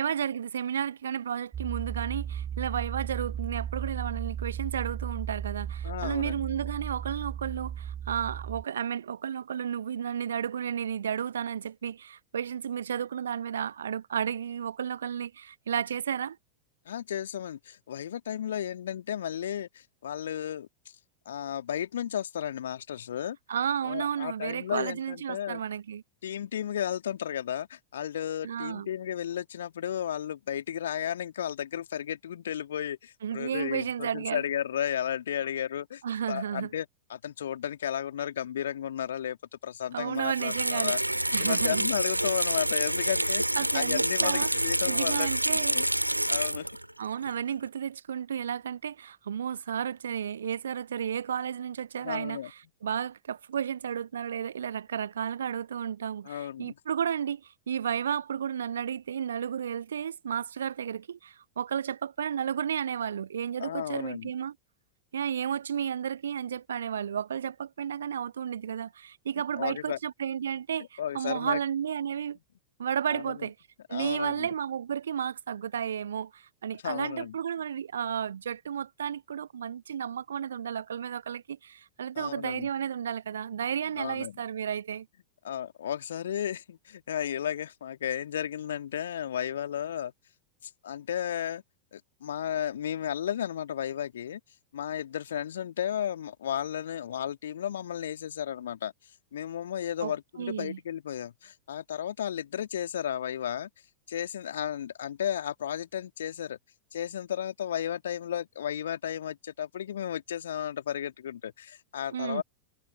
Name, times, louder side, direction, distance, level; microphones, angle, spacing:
voice 1, 0.0-16.4 23.5-26.0 28.4-28.9 33.2-34.4 36.0-36.7 39.9-41.0 41.3-41.8 43.0-43.1 43.6-44.5 44.9-45.8 47.0-64.5 65.1-72.4 72.8-73.5 73.9-85.1 100.0-100.1 100.4-100.8 112.1-112.4, right 8 dB, 65° right, 1.0 m, -32 dB
sound 1, 1.5-8.6, right 9 dB, 25° right, 1.6 m, -35 dB
voice 2, 5.8-6.4 16.9-20.9 21.3-23.4 23.8-25.6 26.2-36.0 36.3-39.4 39.6-41.0 41.4-43.4 43.7-45.9 46.3-46.7 52.0-52.5 56.2-56.7 63.6-64.3 69.5-70.0 71.0-71.6 73.1-73.3 73.9-74.5 76.8-77.3 82.1-82.7 84.0-84.4 85.4-90.1 90.6-91.6 91.9-94.4 94.7-98.9 99.3-103.7 104.1-106.6 106.9-112.4, left 10 dB, 65° left, 2.5 m, -33 dB
Water tap faucet / Sink (filling or washing), 40.2-46.9 47.3-47.4, right 1 dB, 85° right, 2.5 m, -28 dB
figure-of-eight pair, 90°, 0 cm